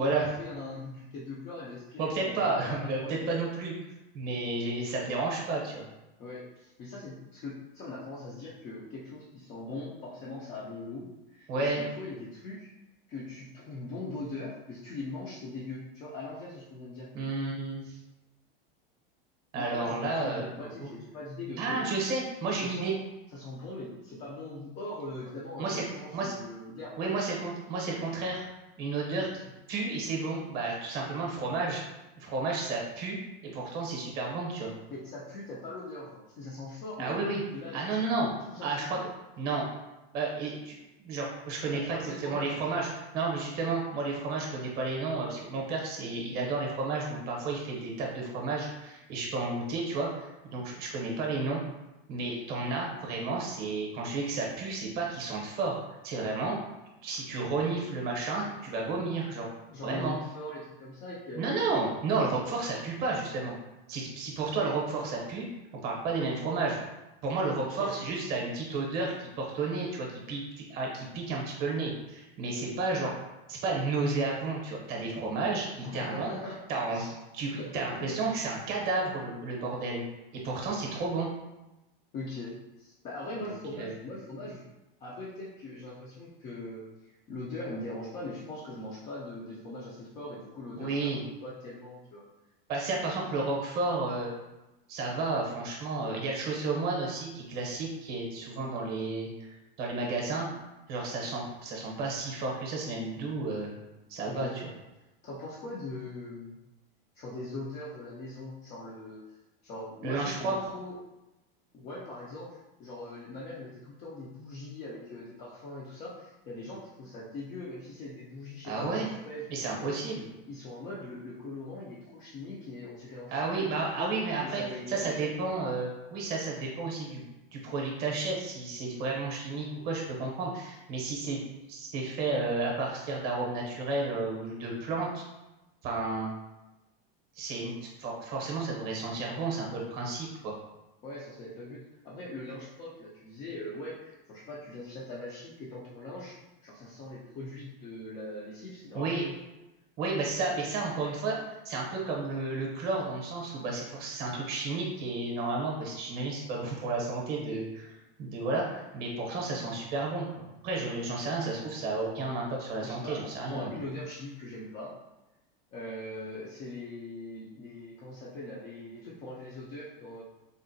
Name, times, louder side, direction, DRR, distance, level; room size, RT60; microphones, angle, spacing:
voice 1, 0.0-3.3 6.2-12.7 13.1-17.1 19.6-21.9 22.5-22.9 23.3-27.2 34.9-37.1 37.5-37.9 38.4-39.0 41.7-42.7 59.7-61.8 62.3-62.4 67.7-68.1 75.8-76.6 76.9-77.2 77.5-77.7 78.1-78.2 82.1-84.6 85.0-92.2 104.3-104.6 105.2-106.6 107.1-109.3 109.6-110.9 111.7-120.0 120.5-124.1 124.4-125.4 141.0-149.3 162.8-164.9 165.7-170.2, left 2 dB, 25° left, -6 dB, 0.3 m, -41 dB
voice 2, 2.0-3.7 4.1-5.8 11.5-11.8 17.1-18.0 19.5-20.5 20.8-20.9 21.6-22.9 25.6-25.8 26.1-26.3 27.0-28.4 28.8-29.4 29.7-31.8 32.2-33.2 33.5-34.7 37.0-37.4 37.7-38.3 38.6-39.0 39.4-39.6 40.1-51.6 52.1-56.6 57.0-59.5 59.8-60.1 61.4-63.5 63.9-65.5 65.8-66.8 67.2-73.2 73.5-76.3 76.7-77.0 77.3-80.0 80.3-81.3 83.5-83.9 90.8-91.2 92.7-94.3 94.9-99.5 99.8-100.5 100.9-103.7 104.1-104.5 110.0-110.5 118.6-119.1 119.5-120.2 123.3-127.2 127.5-135.2 135.8-136.3 137.3-140.5 148.9-149.2 150.0-151.4 151.6-163.7, right 3 dB, 35° right, -1 dB, 0.7 m, -32 dB
3.7 x 2.1 x 2.6 m, 0.99 s
supercardioid pair, 155°, 30 cm